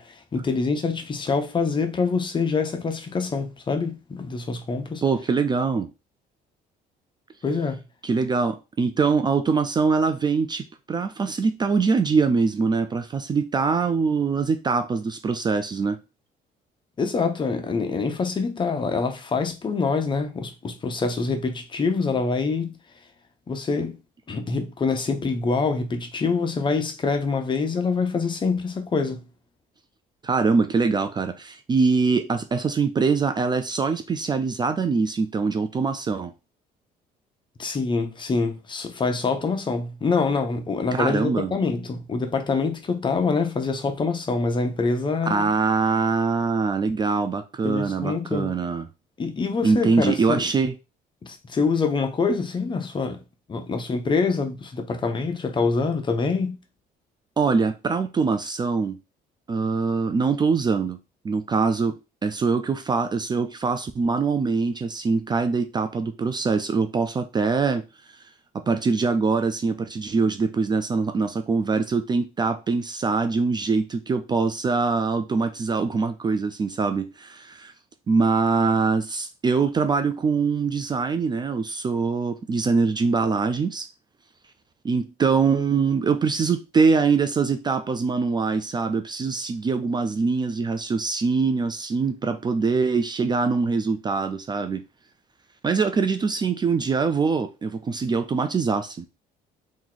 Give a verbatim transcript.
inteligência artificial fazer para você já essa classificação, sabe? Das suas compras. Pô, que legal. Pois é. Que legal. Então, a automação, ela vem, tipo, para facilitar o dia a dia mesmo, né? Para facilitar o, as etapas dos processos, né? Exato, é nem é nem facilitar, ela, ela faz por nós, né? Os, os processos repetitivos, ela vai. Você, re- quando é sempre igual, repetitivo, você vai e escreve uma vez e ela vai fazer sempre essa coisa. Caramba, que legal, cara. E a- essa sua empresa, ela é só especializada nisso, então, de automação. Sim, sim, só- faz só automação. Não, não, o- na verdade o Caramba. departamento. O departamento que eu tava, né, fazia só automação, mas a empresa Ah, legal, ele bacana, só montou. bacana. E, e você, cara, Entendi. Eu você, achei. você usa alguma coisa assim na sua, na na sua empresa, no seu departamento? Já tá usando também? Olha, para automação, ah, não estou usando. No caso, é, sou eu que eu fa sou eu que faço manualmente, assim, cada etapa do processo. Eu posso até, a partir de agora, assim, a partir de hoje, depois dessa no- nossa conversa, eu tentar pensar de um jeito que eu possa automatizar alguma coisa, assim, sabe? Mas eu trabalho com design, né? Eu sou designer de embalagens. Então, eu preciso ter ainda essas etapas manuais, sabe? Eu preciso seguir algumas linhas de raciocínio, assim, para poder chegar num resultado, sabe? Mas eu acredito sim que um dia eu vou, eu vou conseguir automatizar, sim.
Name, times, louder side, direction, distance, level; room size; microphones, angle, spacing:
voice 1, 0.0-5.0 7.4-7.8 17.0-22.7 23.5-24.0 24.3-29.2 37.6-45.5 47.6-48.5 49.2-50.4 51.2-53.2 53.5-56.6, left 4 dB, 30° left, 0.7 m, -25 dB
voice 2, 5.0-5.9 8.0-16.0 30.2-36.3 40.9-41.5 45.3-48.9 49.6-50.7 57.4-59.0 59.5-61.0 61.2-61.9 62.2-67.8 68.1-68.2 68.5-77.7 78.1-83.9 84.8-94.8 95.6-99.1, right 4 dB, 25° right, 0.4 m, -23 dB
3.0 x 2.7 x 3.9 m
cardioid pair, 110°, 17 cm